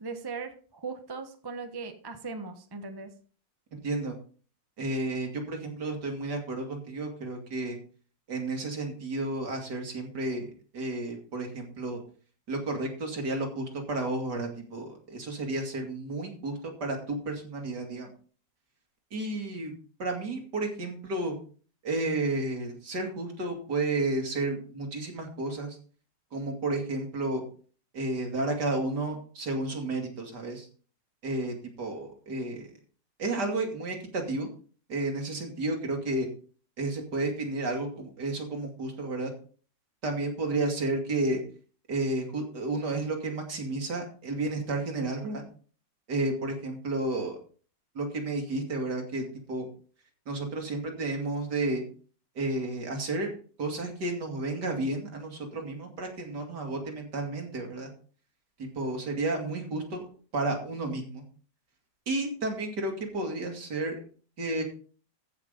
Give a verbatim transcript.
de ser justos con lo que hacemos, ¿entendés? Entiendo. Eh, yo, por ejemplo, estoy muy de acuerdo contigo. Creo que en ese sentido, hacer siempre, eh, por ejemplo, lo correcto sería lo justo para vos, ¿verdad? Tipo, eso sería ser muy justo para tu personalidad, digamos. Y para mí, por ejemplo, eh, ser justo puede ser muchísimas cosas, como por ejemplo, eh, dar a cada uno según su mérito, ¿sabes? Eh, tipo, eh, es algo muy equitativo. Eh, en ese sentido, creo que eh, se puede definir algo como- eso como justo, ¿verdad? También podría ser que eh, ju- uno es lo que maximiza el bienestar general, ¿verdad? Eh, por ejemplo, lo que me dijiste, ¿verdad? Que tipo, nosotros siempre tenemos de eh, hacer cosas que nos venga bien a nosotros mismos para que no nos agote mentalmente, ¿verdad? Tipo, sería muy justo para uno mismo. Y también creo que podría ser que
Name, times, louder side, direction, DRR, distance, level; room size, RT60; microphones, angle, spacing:
voice 1, 0.0-3.1, right 4 dB, 15° right, 7 dB, 0.9 m, -39 dB
voice 2, 3.7-4.2 4.8-7.8 8.3-12.0 12.5-18.1 19.1-19.7 20.0-21.4 21.8-25.8 26.3-27.4 27.9-30.7 31.2-32.7 33.2-34.5 34.9-36.3 36.8-39.3 40.0-41.4 41.9-45.4 46.1-47.4 47.9-49.7 50.3-51.8 52.3-53.3 53.6-57.9 58.6-60.0 60.3-61.2 62.1-64.0 64.4-64.6, right 2 dB, 65° right, 3 dB, 3.0 m, -32 dB
14.5 x 5.9 x 5.2 m, 0.41 s
omnidirectional pair, 1.9 m